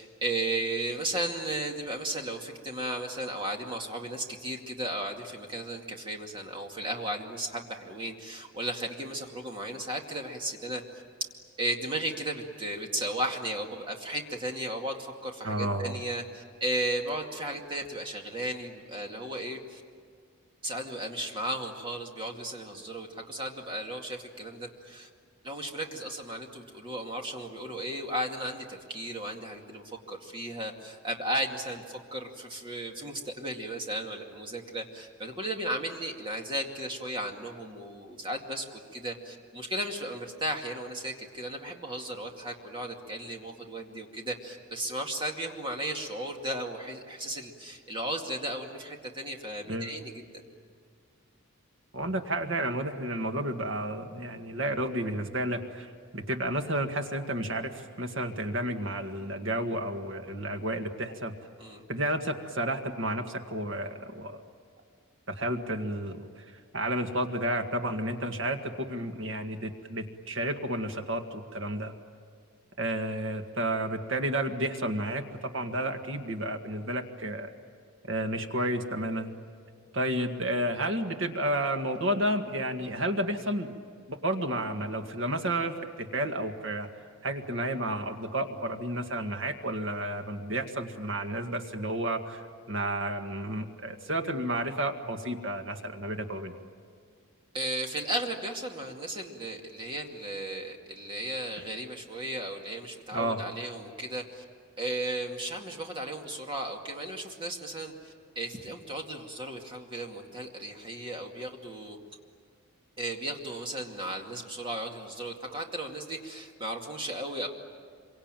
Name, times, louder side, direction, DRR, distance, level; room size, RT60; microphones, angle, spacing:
voice 1, 0.0-10.8 11.6-19.8 20.6-25.1 25.4-50.4 61.6-61.8 97.5-104.4 104.8-112.0 113.0-117.5, right 1 dB, 25° right, 2 dB, 2.3 m, -35 dB
voice 2, 15.4-16.0 49.7-50.0 51.9-61.3 61.9-64.4 65.3-66.5 66.7-71.9 72.8-75.2 75.5-77.5 78.0-79.3 79.9-83.7 84.1-86.9 87.2-92.4 92.7-96.5 103.1-103.4, right 1 dB, 65° right, 5 dB, 2.0 m, -31 dB
26.0 x 24.0 x 9.1 m, 2.1 s
head